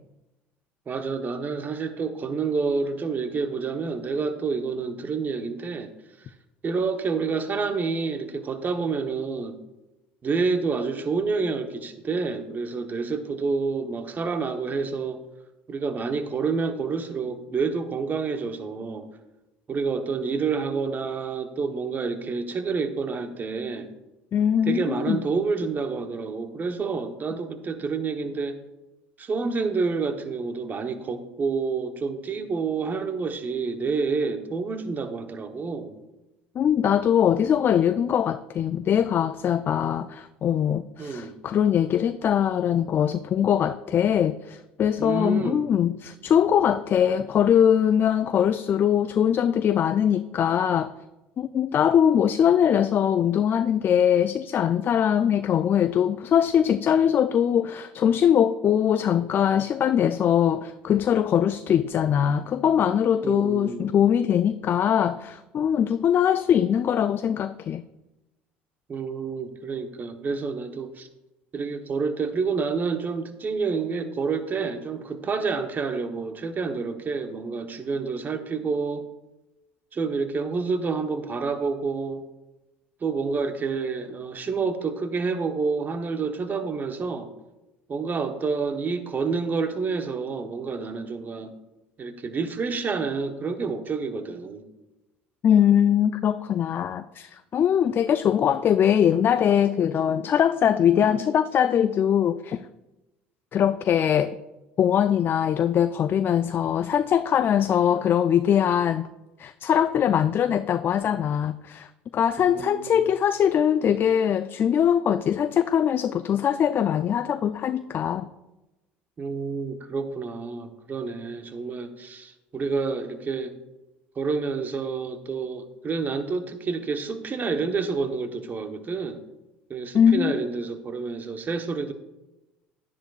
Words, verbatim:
맞아. 나는 사실 또 걷는 거를 좀 얘기해 보자면 내가 또 이거는 들은 이야기인데 이렇게 우리가 사람이 이렇게 걷다 보면은 뇌에도 아주 좋은 영향을 끼친대. 그래서 뇌세포도 막 살아나고 해서 우리가 많이 걸으면 걸을수록 뇌도 건강해져서 우리가 어떤 일을 하거나 또 뭔가 이렇게 책을 읽거나 할 때 되게 많은 음, 도움을 준다고 하더라고. 그래서 나도 그때 들은 얘기인데 수험생들 같은 경우도 많이 걷고 좀 뛰고 하는 것이 뇌에 도움을 준다고 하더라고. 음, 나도 어디선가 읽은 것 같아. 내 과학자가 어, 음, 그런 얘기를 했다라는 거 어디서 본 것 같아. 그래서 음, 음, 좋은 것 같아. 걸으면 걸을수록 좋은 점들이 많으니까 음, 따로 뭐 시간을 내서 운동하는 게 쉽지 않은 사람의 경우에도 사실 직장에서도 점심 먹고 잠깐 시간 내서 근처를 걸을 수도 있잖아. 그것만으로도 좀 음, 도움이 되니까 어, 누구나 할 수 있는 거라고 생각해. 음, 그러니까. 그래서 나도 이렇게 걸을 때, 그리고 나는 좀 특징적인 게 걸을 때 좀 급하지 않게 하려고 최대한 노력해. 뭔가 주변도 살피고, 좀 이렇게 호수도 한번 바라보고, 또 뭔가 이렇게 어, 심호흡도 크게 해보고, 하늘도 쳐다보면서 뭔가 어떤 이 걷는 걸 통해서 뭔가 나는 좀 이렇게 리프레시하는 그런 게 목적이거든. 음, 그렇구나. 음, 되게 좋은 것 같아. 왜 옛날에 그런 철학자들, 위대한 철학자들도 그렇게 공원이나 이런 데 걸으면서 산책하면서 그런 위대한 철학들을 만들어냈다고 하잖아. 그러니까 산, 산책이 사실은 되게 중요한 거지. 산책하면서 보통 사색을 많이 하다고 하니까. 음, 그렇구나. 그러네. 정말 우리가 이렇게 걸으면서 또, 그래, 난 또 특히 이렇게 숲이나 이런 데서 걷는 걸 또 좋아하거든. 그 숲이나 음. 이런 데서 걸으면서 새소리도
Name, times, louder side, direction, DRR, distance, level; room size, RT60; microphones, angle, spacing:
voice 1, 0.9-5.9 6.6-9.6 10.2-15.2 15.7-19.1 19.7-23.9 24.7-28.6 29.2-36.0 41.0-41.3 45.0-45.7 63.2-63.9 68.9-71.1 71.5-79.0 79.9-82.2 83.0-87.3 87.9-91.5 92.0-94.6 112.4-113.0 119.2-123.6 124.2-129.2 129.7-131.9, right 4 dB, 35° right, 7 dB, 1.1 m, -28 dB
voice 2, 24.3-25.2 36.6-50.9 51.4-67.8 95.4-102.6 103.5-104.4 104.8-109.1 109.4-118.3 129.9-130.4, left 9 dB, 40° left, 12 dB, 0.3 m, -22 dB
10.5 x 10.0 x 2.4 m, 1.0 s
hypercardioid pair, 75°, 5 cm